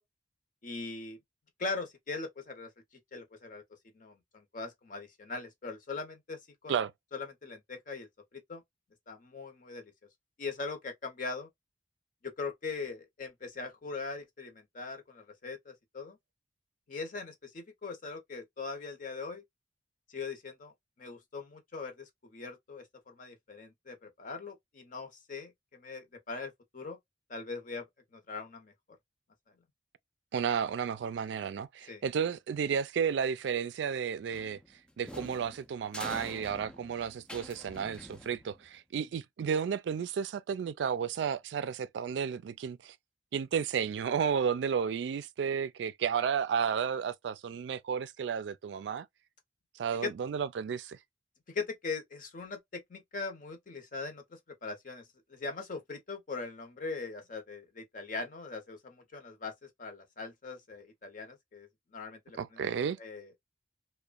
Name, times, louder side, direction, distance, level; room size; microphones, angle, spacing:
voice 1, 0.6-1.2 1.6-2.7 3.1-3.6 3.9-6.4 6.6-6.7 7.1-8.6 9.1-9.9 10.4-11.5 12.2-16.2 16.9-19.4 20.1-20.7 21.0-27.0 27.3-27.8 28.1-28.7 31.9-32.0 50.0-50.1 51.5-55.0 55.3-62.6 63.0-63.3, left 4 dB, 50° left, 0.8 m, -41 dB
voice 2, 30.3-34.6 35.0-42.9 43.3-49.1 49.8-51.0 62.4-63.0, right 7 dB, 75° right, 0.3 m, -32 dB
sound 1, 34.3-38.8, left 1 dB, 5° left, 0.4 m, -47 dB
2.9 x 2.1 x 2.3 m
head